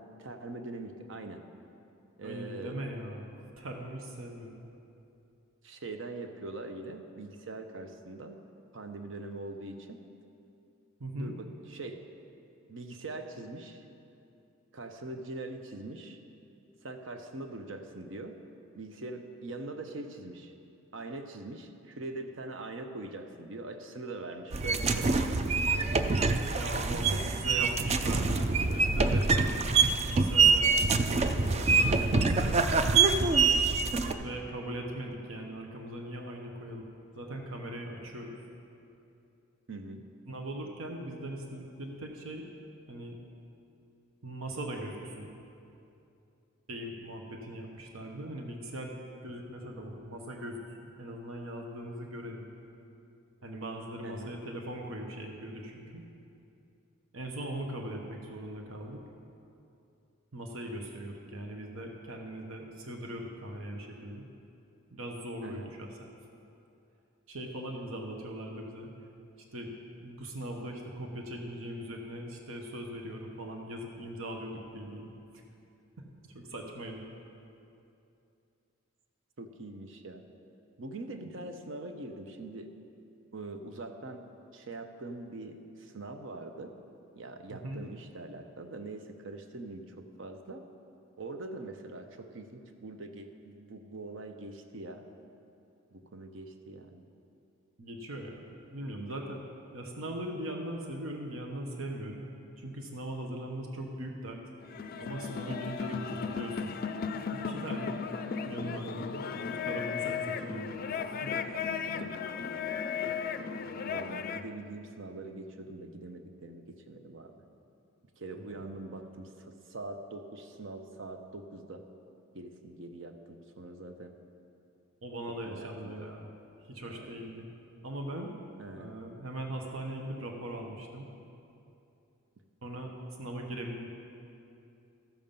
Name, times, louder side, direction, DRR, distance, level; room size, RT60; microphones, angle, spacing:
voice 1, 0.0-1.4 2.2-2.8 5.6-8.4 8.7-10.0 11.2-12.1 12.7-13.8 14.7-16.2 16.8-18.4 18.7-20.5 20.9-25.9 26.7-27.3 34.0-34.3 39.7-40.1 54.0-54.4 65.4-65.7 79.4-80.2 80.8-82.7 83.3-84.3 84.5-86.7 87.2-90.6 91.2-95.0 95.9-97.1 112.0-112.4 113.9-117.4 118.2-121.9 122.3-124.2 125.3-126.1 126.9-127.1 128.6-129.0, right 2 dB, 65° right, 6 dB, 0.8 m, -43 dB
voice 2, 2.2-4.6 11.0-11.3 26.5-32.9 34.2-38.4 40.3-42.5 42.9-43.2 44.2-45.3 46.7-48.9 49.2-52.5 53.4-56.0 57.1-59.0 60.3-64.3 64.9-65.9 67.3-69.1 69.5-69.7 70.0-75.4 76.0-77.1 87.5-87.8 97.8-99.4 99.7-102.3 102.6-104.4 105.0-106.7 107.3-108.0 108.4-109.3 109.7-111.3 118.4-118.7 125.0-126.2 126.7-127.5 127.8-128.3 128.8-131.1 132.6-132.9 133.2-133.9, right 1 dB, 85° right, 2 dB, 1.1 m, -40 dB
sound 1, 24.5-34.1, right 4 dB, 30° right, 0.4 m, -25 dB
sound 2, 104.6-114.5, left 6 dB, 45° left, 0.4 m, -35 dB
13.5 x 7.2 x 5.3 m, 2.7 s
head